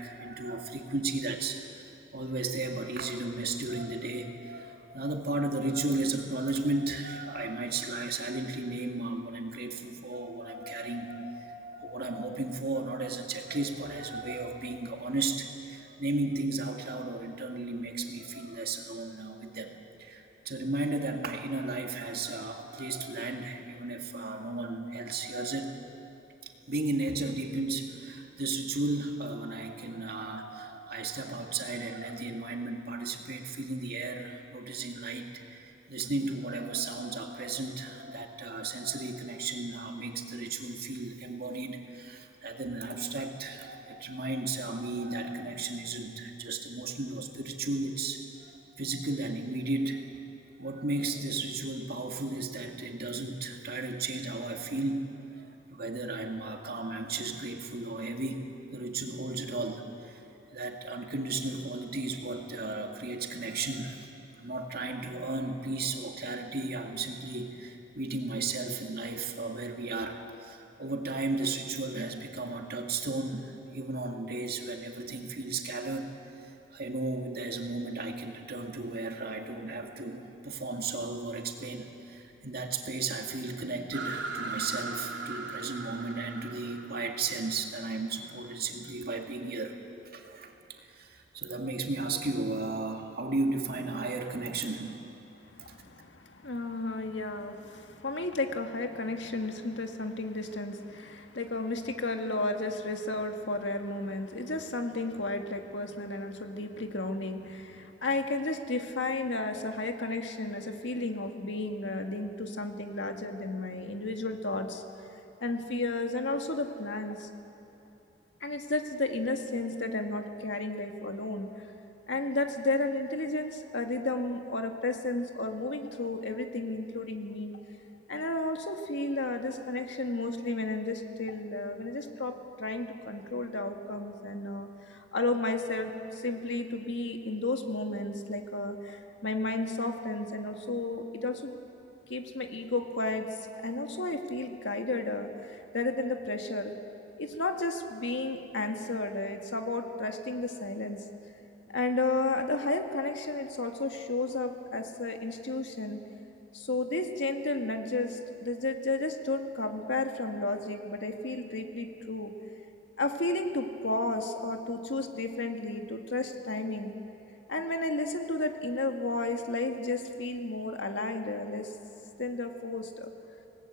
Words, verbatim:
into a frequency that's always there but easy to miss during the day. Another part of the ritual is acknowledgement. I might sli- silently name uh, what I'm grateful for, what I'm carrying, or what I'm hoping for, not as a checklist but as a way of being honest. Naming things out loud or internally makes me feel less alone uh, with them. It's a reminder that my inner life has uh, a place to land, even if uh, no one else hears it. Being in nature deepens this ritual uh, when I can. Uh, I step outside and let the environment participate, feeling the air, noticing light, listening to whatever sounds are present. That uh, sensory connection uh, makes the ritual feel embodied rather than abstract. It reminds uh, me that connection isn't just emotional or spiritual, it's physical and immediate. What makes this ritual powerful is that it doesn't try to change how I feel, whether I'm uh, calm, anxious, grateful, or heavy. The ritual holds it all. That unconditional quality is what uh, creates connection. I'm not trying to earn peace or clarity, I'm simply meeting myself in life uh, where we are. Over time, this ritual has become a touchstone, even on days when everything feels scattered. I know there's a moment I can return to where I don't have to perform, solve, or explain. In that space, I feel connected to myself, to the present moment, and to the quiet sense that I am supported simply by being here. So that makes me ask you, uh, how do you define a higher connection? Uh, yeah, for me, like a higher connection isn't just something distance, like a mystical or just reserved for rare moments. It's just something quite like personal and also deeply grounding. I can just define uh, as a higher connection as a feeling of being uh, linked to something larger than my individual thoughts and fears and also the plans. And it's that's the inner sense that I'm not carrying life alone, and that's there an intelligence, a rhythm, or a presence, or moving through everything including me. And I also feel uh, this connection mostly when i'm just still uh, when I just stop trying to control the outcomes and uh, allow myself simply to be in those moments. Like uh, my mind softens and also it also keeps my ego quiet, and also I feel guided uh, rather than the pressure. It's not just being answered, uh, it's about trusting the silence. And uh, the higher connection, it also shows up as an institution. So these gentle nudges, they ju- they just don't compare from logic, but I feel deeply true. A feeling to pause or to choose differently, to trust timing. And when I listen to that inner voice, life just feel more aligned, uh, less than the forced.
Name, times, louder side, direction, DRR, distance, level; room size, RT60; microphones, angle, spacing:
voice 1, 0.0-25.8 26.4-50.2 50.6-60.2 60.5-64.1 64.4-89.8 90.1-95.2 95.6-95.8, right 3 dB, 55° right, 3 dB, 2.2 m, -35 dB
sound 1, 83.9-88.5, right 3 dB, 80° right, 3.1 m, -39 dB
voice 2, 95.5-114.8 115.4-117.3 118.4-121.7 122.1-127.6 128.1-141.5 142.1-146.7 147.2-151.0 151.7-156.0 156.5-162.3 163.0-166.9 167.5-171.7 172.2-173.1, left 2 dB, 75° left, 5 dB, 1.7 m, -33 dB
27.0 x 19.0 x 8.3 m, 2.8 s
head